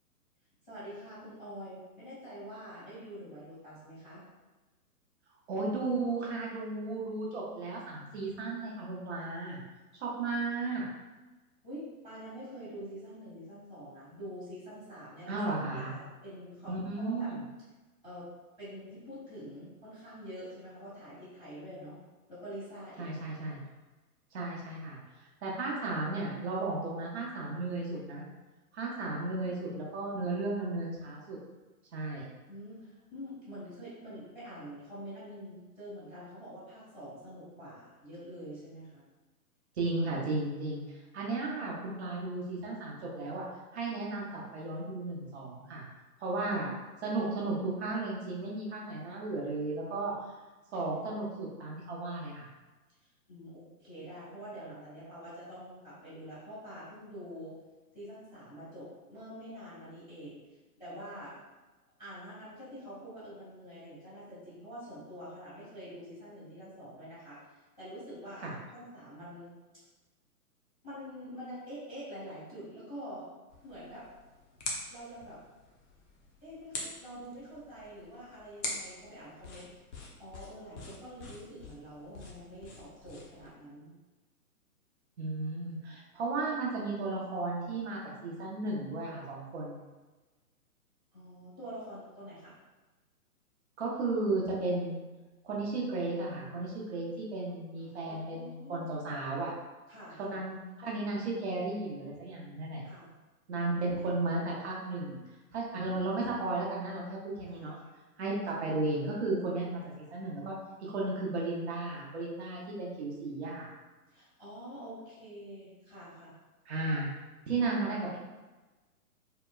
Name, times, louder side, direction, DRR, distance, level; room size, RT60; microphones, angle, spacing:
voice 1, 0.6-4.2 11.6-15.4 15.8-17.3 18.0-18.3 18.6-21.9 22.3-23.1 29.4-29.6 32.5-39.0 53.3-57.6 57.9-60.4 60.8-61.4 62.0-69.5 70.8-73.3 73.6-74.1 74.9-75.4 76.4-79.7 80.2-83.9 91.1-92.5 98.1-98.9 99.9-100.4 102.8-103.1 107.4-107.7 114.1-116.3, equal, 5° left, -26 dB, 0.4 m, -46 dB
voice 2, 5.5-9.6 10.0-10.8 15.3-16.0 16.7-17.4 23.0-23.6 24.3-25.0 25.4-28.2 28.7-31.4 31.9-32.2 39.8-43.5 43.7-45.9 46.2-46.7 47.0-50.1 50.7-52.5 68.4-68.5 85.2-89.8 93.8-95.0 95.4-99.5 100.2-102.8 103.5-105.2 105.5-107.8 108.2-110.5 110.8-113.7 116.7-117.1 117.5-118.2, right 2 dB, 45° right, -3 dB, 0.7 m, -34 dB
sound 1, 73.5-83.5, left 2 dB, 50° left, 0.6 m, -44 dB
2.8 x 2.0 x 2.2 m, 1.2 s
figure-of-eight pair, 125°, 46 cm